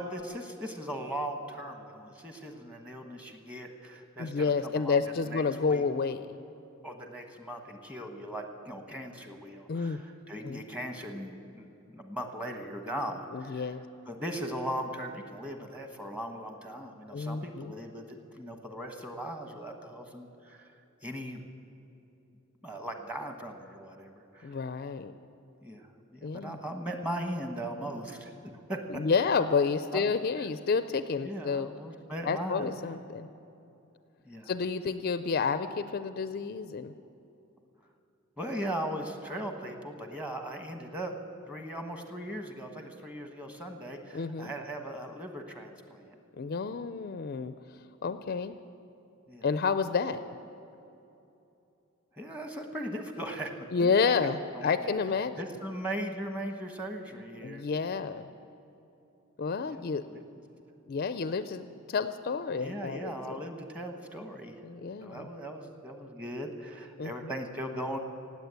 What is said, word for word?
This this this is a long-term illness. This isn't an illness you get that's gonna Yes, come and along that's in the just gonna next go week away. or the next month and kill you like, you know, cancer will. So you can Mhm. get cancer and a month later you're gone. Yes. But this is a long term. You can live with that for a long, long time. You know, some people Mhm. live with it, you know, for the rest of their lives without causing any, uh, like dying from it or whatever. Right. Yeah, yeah. But I, Yeah. I'm at my end almost. Yeah, but you're still I'm, here, you're still ticking, yeah, I'm, so I'm at that's always mine. something. So Yeah. do you think you would be an advocate for the disease? And Well, yeah, I always trail people, but yeah, I ended up three, almost three years ago. I think it was three years ago Sunday. I Mhm. had to have a, a liver transplant. No. Okay. And Yeah. how was that? Yeah, that's, that's pretty difficult having a liver Yeah, I transplant. can It's imagine. a major, major surgery here. Yeah. Well, Yeah, you it's yeah, you live to tell the story yeah, about yeah, it, I so live to tell the story. So that yeah. was that was that was good. Mhm. Everything's still going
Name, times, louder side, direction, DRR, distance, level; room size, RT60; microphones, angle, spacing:
voice 1, 0.0-5.0 5.3-5.4 5.7-5.8 6.8-13.7 14.1-20.7 21.0-21.4 22.6-24.6 25.6-29.0 29.9-30.4 31.2-32.7 34.2-34.5 38.4-41.1 41.4-46.2 49.3-49.4 50.1-50.2 52.1-53.5 53.8-53.9 54.5-54.9 55.4-57.6 59.7-60.4 62.6-64.6 65.0-68.0, right 1 dB, 5° right, 4 dB, 1.2 m, -39 dB
voice 2, 4.2-6.2 9.7-10.0 10.4-10.6 13.3-13.8 17.1-17.7 24.4-25.1 26.2-26.6 28.9-31.7 32.2-33.3 34.5-36.9 44.1-44.5 46.4-47.5 48.0-48.6 49.4-50.2 53.7-55.4 57.4-58.3 59.4-60.0 60.9-63.4 64.6-65.3 67.0-67.1, left 5 dB, 45° left, 12 dB, 0.4 m, -30 dB
17.5 x 8.4 x 8.2 m, 2.8 s
head